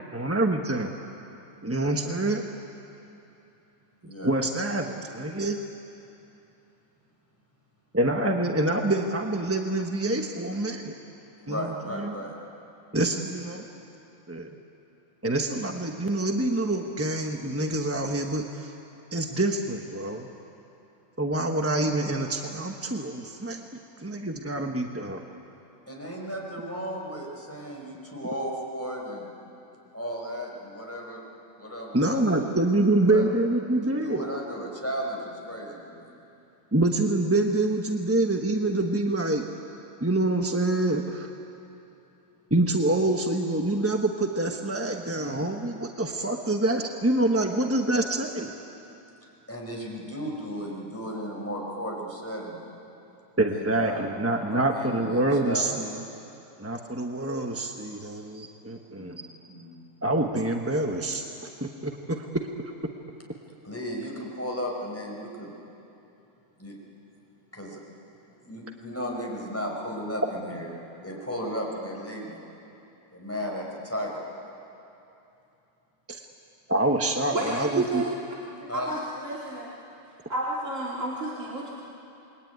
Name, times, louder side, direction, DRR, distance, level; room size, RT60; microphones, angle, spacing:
voice 1, 0.1-1.0 1.6-2.5 4.0-5.6 7.9-11.0 11.5-12.1 12.9-13.6 14.3-14.5 15.2-18.7 19.1-20.3 21.2-23.6 24.0-25.2 31.9-34.3 36.7-39.4 40.0-41.3 42.5-48.5 53.4-56.0 56.6-59.2 60.0-61.2 61.6-62.7 76.1-76.2 76.7-78.0, right 2 dB, 10° right, 3 dB, 0.7 m, -26 dB
voice 2, 4.0-4.4 11.4-12.3 25.9-29.3 29.9-31.2 31.6-32.4 33.1-33.3 33.8-36.1 49.5-52.6 53.5-54.0 54.3-55.8 58.9-59.2 59.5-59.7 63.6-65.5 66.6-66.8 67.5-67.8 68.4-70.7 71.0-72.4 73.1-74.2 78.7-78.9, equal, 5° left, -2 dB, 5.1 m, -35 dB
voice 3, 77.3-78.1 78.6-79.7 80.3-81.7, right 2 dB, 35° right, -5 dB, 2.9 m, -30 dB
28.0 x 22.0 x 9.5 m, 2.9 s
omnidirectional pair, 2.2 m